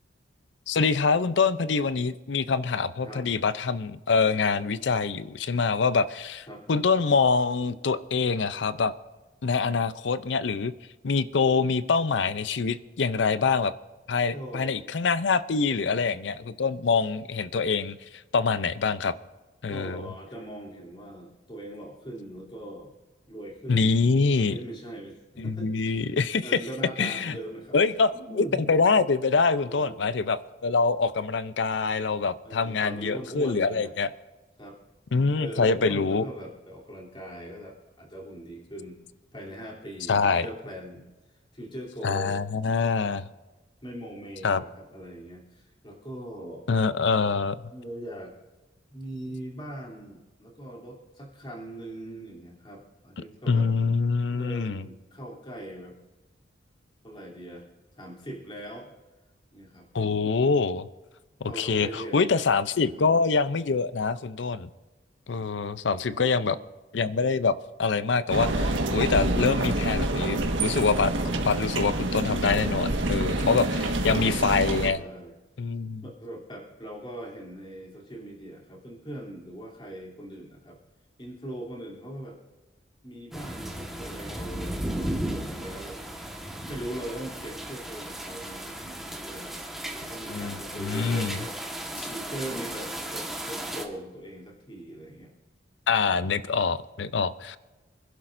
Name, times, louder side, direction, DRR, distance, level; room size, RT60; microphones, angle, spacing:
voice 1, 0.7-8.9 9.4-10.7 11.0-13.7 14.1-18.0 18.3-19.1 19.6-20.1 23.7-24.6 25.4-26.6 27.0-27.4 27.7-28.1 28.4-34.1 35.1-36.3 40.1-40.5 42.0-43.3 44.4-44.6 46.7-47.7 53.5-54.8 59.9-60.9 61.4-64.7 65.3-66.6 66.9-71.1 71.4-75.0 75.6-76.0 90.3-91.4 92.0-92.1 95.9-97.6, left 4 dB, 70° left, 15 dB, 0.6 m, -25 dB
voice 2, 6.5-6.9 14.3-14.8 15.6-16.0 19.7-22.9 23.3-24.0 24.5-25.7 26.4-27.8 28.1-28.7 29.0-29.1 29.5-30.1 32.4-33.9 34.6-34.8 35.3-39.0 39.3-41.1 41.5-42.4 43.8-46.6 47.7-48.3 48.9-53.7 54.3-56.0 57.0-57.7 58.0-58.9 59.5-59.9 61.5-62.4 62.8-63.2 66.2-66.6 74.9-75.3 76.0-80.8 81.2-82.4 83.0-86.0 86.7-89.5 90.1-91.5 91.8-95.3, right 1 dB, 25° left, -3 dB, 3.1 m, -41 dB
sound 1, 68.3-74.9, right 1 dB, 80° right, 1.6 m, -27 dB
sound 2, 83.3-93.8, right 1 dB, ahead, 1.4 m, -35 dB
26.0 x 11.5 x 2.6 m, 1.1 s
head